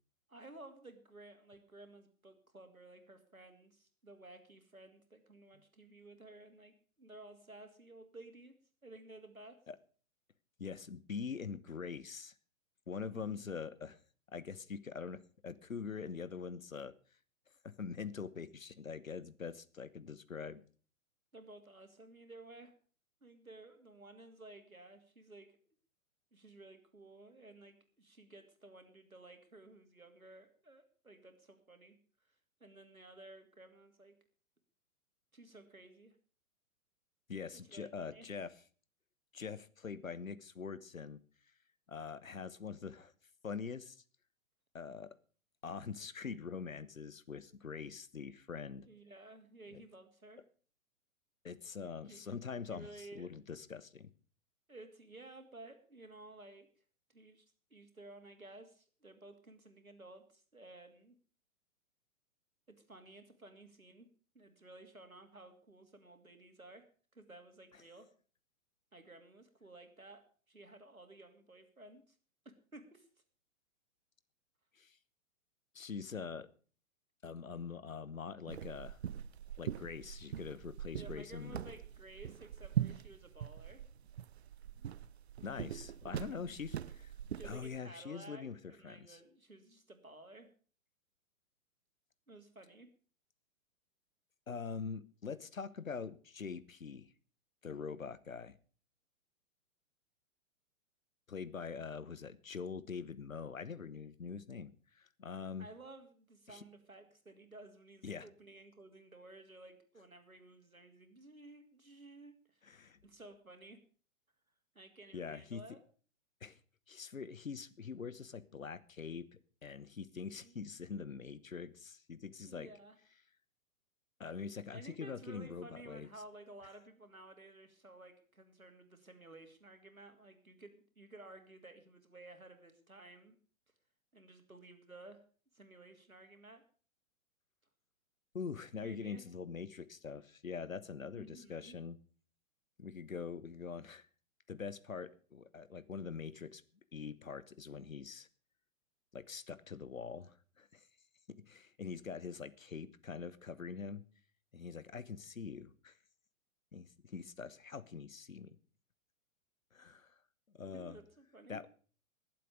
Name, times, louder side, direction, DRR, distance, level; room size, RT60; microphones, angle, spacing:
voice 1, 0.3-8.5 8.8-9.6 13.1-13.5 21.3-22.7 23.2-25.5 26.3-32.0 32.6-34.1 35.3-36.2 37.5-38.3 48.8-50.4 52.1-52.2 52.7-53.3 54.7-56.7 57.1-57.4 57.7-61.2 62.9-64.1 64.3-66.8 67.1-68.1 68.9-70.2 70.5-72.2 72.7-73.1 81.0-83.8 86.3-86.7 87.3-90.5 92.3-92.9 105.6-113.8 114.7-115.8 120.4-120.5 122.4-123.0 124.7-133.4 134.1-135.2 135.5-136.6 138.8-139.2 141.1-141.8 160.7-161.6, right 2 dB, 85° right, 6 dB, 2.7 m, -55 dB
voice 2, 10.6-12.3 12.9-14.0 14.3-16.9 17.6-20.6 37.3-38.6 39.3-41.2 41.9-43.1 43.4-44.0 44.7-45.1 45.6-48.9 49.7-49.8 51.4-54.1 67.7-67.8 74.7-75.0 75.7-76.5 77.2-79.0 79.6-81.7 85.4-87.1 87.4-89.2 94.5-97.1 97.6-98.6 101.3-105.7 106.5-106.6 108.0-108.3 112.6-113.0 115.1-115.8 116.4-116.6 116.9-122.7 124.2-126.1 138.3-142.0 142.8-144.1 144.5-146.6 146.9-148.3 149.1-150.9 151.3-154.0 154.5-155.9 156.7-158.6 159.7-160.2 160.6-161.0 161.5-161.7, left 5 dB, 75° left, 17 dB, 1.1 m, -44 dB
sound 1, 78.5-87.8, right 10 dB, 50° right, 0.5 m, -42 dB
21.5 x 7.7 x 5.0 m, 0.41 s
figure-of-eight pair, 115°, 41 cm